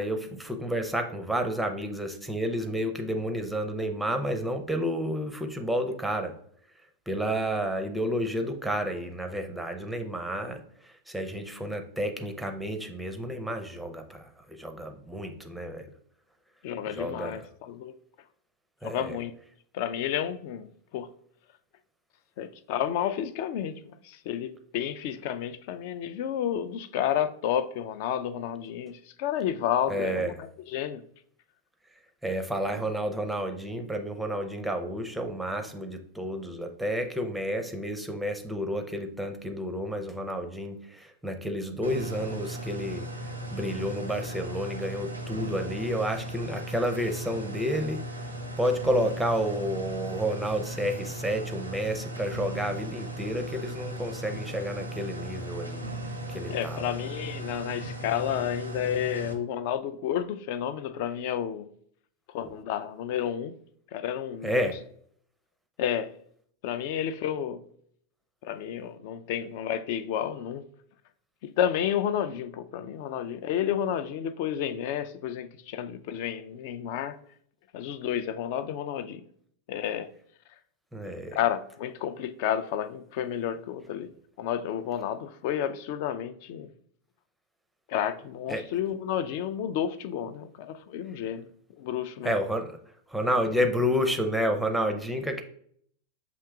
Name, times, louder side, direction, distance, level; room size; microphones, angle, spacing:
voice 1, 0.0-6.3 7.1-10.6 11.1-14.0 14.6-15.8 16.9-17.3 18.8-19.0 29.9-30.3 32.2-40.8 41.2-43.1 43.5-48.0 48.6-55.9 56.3-56.8 64.4-64.8 80.9-81.4 88.5-88.6 92.2-92.8 93.1-95.4, equal, 5° right, 0.5 m, -30 dB
voice 2, 16.6-17.9 18.8-19.3 19.7-21.1 22.4-31.0 56.5-61.7 62.3-63.5 63.9-64.7 65.8-66.1 66.6-67.6 68.4-70.7 71.4-77.2 77.7-79.2 79.7-80.1 81.3-84.1 84.4-86.7 87.9-91.5 91.8-92.3, left 9 dB, 50° left, 0.3 m, -31 dB
sound 1, 41.8-59.3, right 1 dB, 85° right, 0.6 m, -37 dB
7.2 x 2.9 x 2.3 m
figure-of-eight pair, 90°, 0 cm